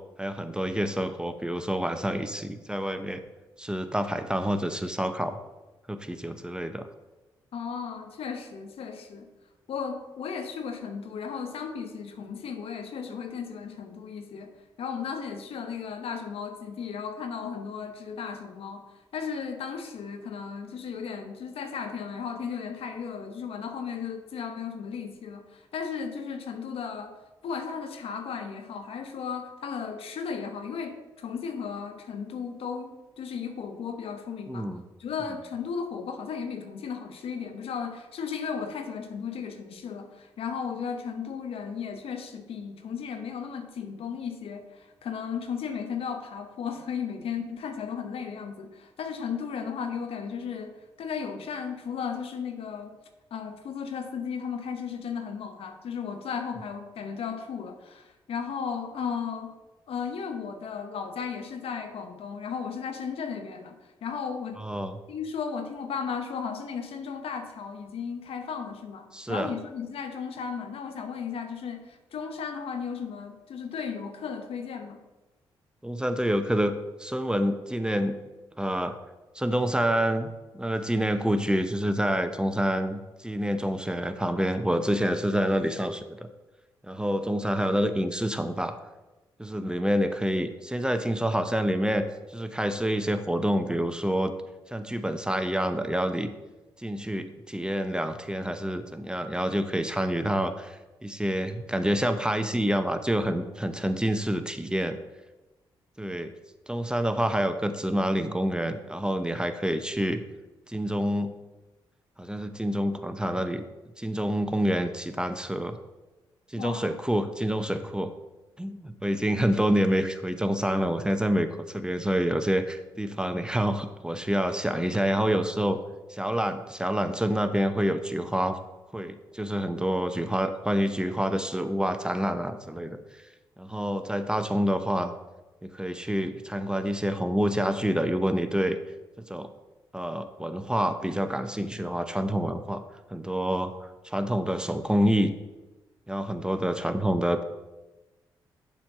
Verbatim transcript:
还有很多夜生活，比如说晚上一起在外面吃大排档或者吃烧烤、喝啤酒之类的。哦，确实确实，我我也去过成都，然后相比起重庆，我也确实会更喜欢成都一些。然后我们当时也去了那个大熊猫基地，然后看到了很多只大熊猫，但是当时可能就是有点就是在夏天了，然后天气有点太热了，就是玩到后面就基本上没有什么力气了。但是就是成都的，不管是它的茶馆也好，还是说它的吃的也好，因为重庆和成都都就是以火锅比较出名嘛。嗯，觉得成都的火锅好像也比重庆的好吃一点，不知道是不是因为我太喜欢成都这个城市了。然后我觉得成都人也确实比重庆人没有那么紧绷一些，可能重庆每天都要爬坡，所以每天看起来都很累的样子。但是成都人的话，给我感觉就是更加友善，除了就是那个呃出租车司机，他们开车是真的很猛哈，就是我坐在后排，我感觉都要吐了。然后嗯。呃呃，因为我的老家也是在广东，然后我是在深圳那边的，然后我哦，听说，我听我爸妈说，好像是那个深中大桥已经开放了，是吗？然后你说是啊。你是在中山嘛？那我想问一下，就是中山的话，你有什么就是对游客的推荐吗？中山对游客的孙文纪念，呃，孙中山那个纪念故居，就是在中山纪念中学旁边。我之前也是在那里上学的。然后中山还有那个影视城吧，就是里面你可以，现在听说好像里面就是开设一些活动，比如说像剧本杀一样的，然后你进去体验两天还是怎样，然后就可以参与到一些感觉像拍戏一样吧，就很很沉浸式的体验。对，中山的话还有个紫马岭公园，然后你还可以去金钟，好像是金钟广场那里，金钟公园骑单车，金钟水哇，库，金钟水库。我已经很多年没回中山了，我现在在美国这边，所以有些地方你看我需要想一下。然后有时候小榄小榄镇那边会有菊花会，就是很多菊花关于菊花的食物啊、展览啊之类的。然后在大冲的话，你可以去参观一些红木家具的，如果你对这种呃文化比较感兴趣的话，传统文化很多传统的手工艺，然后很多的传统的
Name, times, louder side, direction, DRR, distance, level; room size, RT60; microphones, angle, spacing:
voice 1, 0.2-3.2 3.6-5.4 5.9-6.9 34.5-34.8 64.6-65.0 69.1-69.5 75.8-76.7 77.0-78.2 78.6-79.0 79.3-86.3 86.8-88.8 89.4-92.0 92.3-94.3 94.7-96.3 96.8-105.0 106.0-106.3 106.7-110.2 110.7-111.3 112.2-113.6 114.0-115.8 116.5-118.1 118.6-125.8 126.1-128.6 128.9-133.0 133.6-135.1 135.6-138.8 139.2-139.5 139.9-142.8 143.1-143.7 144.0-145.3 146.1-147.4, equal, 10° right, 9 dB, 0.7 m, -27 dB
voice 2, 7.5-9.3 9.7-18.8 19.1-27.2 27.4-34.7 35.0-53.0 53.3-59.6 59.9-64.6 65.1-75.0 116.6-117.0, left 6 dB, 70° left, 7 dB, 1.0 m, -35 dB
7.1 x 4.4 x 6.5 m, 1.1 s
supercardioid pair, 50°, 10 cm